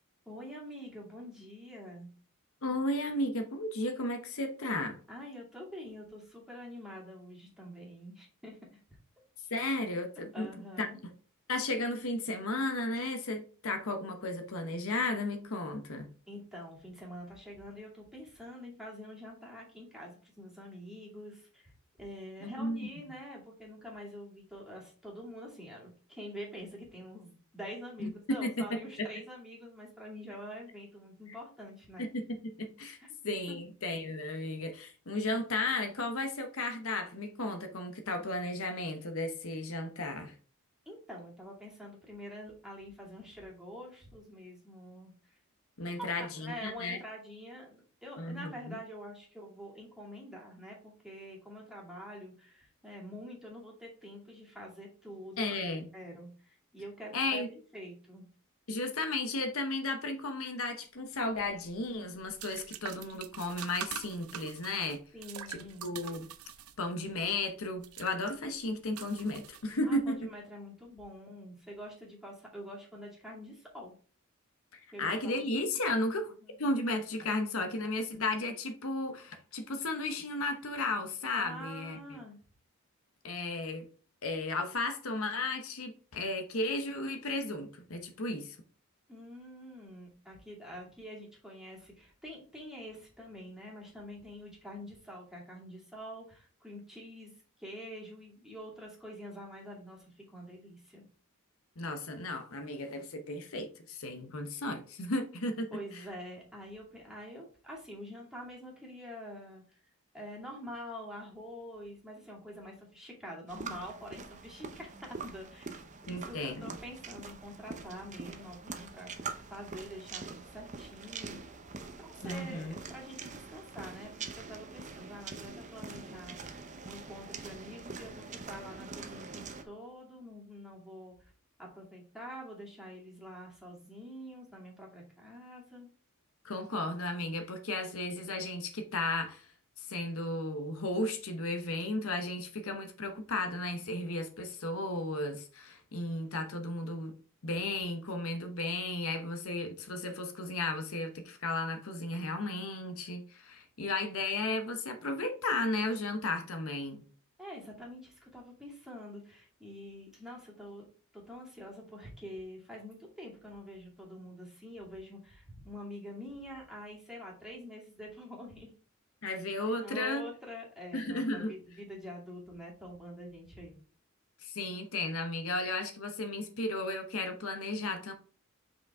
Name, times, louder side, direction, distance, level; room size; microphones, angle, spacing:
voice 1, 0.3-2.1 5.1-8.8 10.3-11.0 16.3-21.7 22.0-32.1 33.0-33.1 33.5-33.6 40.9-45.3 46.0-46.1 46.4-55.4 55.9-58.3 65.1-65.9 69.8-73.9 74.9-75.4 76.4-76.6 81.3-82.4 89.1-97.3 97.6-101.1 105.7-109.8 110.1-115.7 116.0-121.4 122.1-126.4 126.8-131.3 131.6-135.9 157.4-160.9 161.1-168.7 169.7-173.8, equal, ahead, 2.3 m, -46 dB
voice 2, 2.6-5.0 9.5-10.5 10.8-11.1 11.5-16.1 22.4-22.9 28.0-28.1 28.4-29.1 32.0-33.0 33.2-40.3 45.8-47.0 48.2-48.8 55.4-55.9 57.1-57.5 58.7-65.0 65.5-66.2 66.8-70.2 74.7-76.3 76.6-82.0 83.2-83.9 84.2-88.6 101.8-105.8 116.1-116.7 122.2-122.7 136.4-147.1 147.4-157.0 169.2-170.2 170.9-171.5 174.4-178.1, left 2 dB, 70° left, 0.9 m, -34 dB
sound 1, 61.2-70.1, right 9 dB, 85° right, 0.6 m, -46 dB
sound 2, 113.5-129.6, right 4 dB, 35° right, 0.7 m, -44 dB
5.8 x 5.2 x 3.5 m
head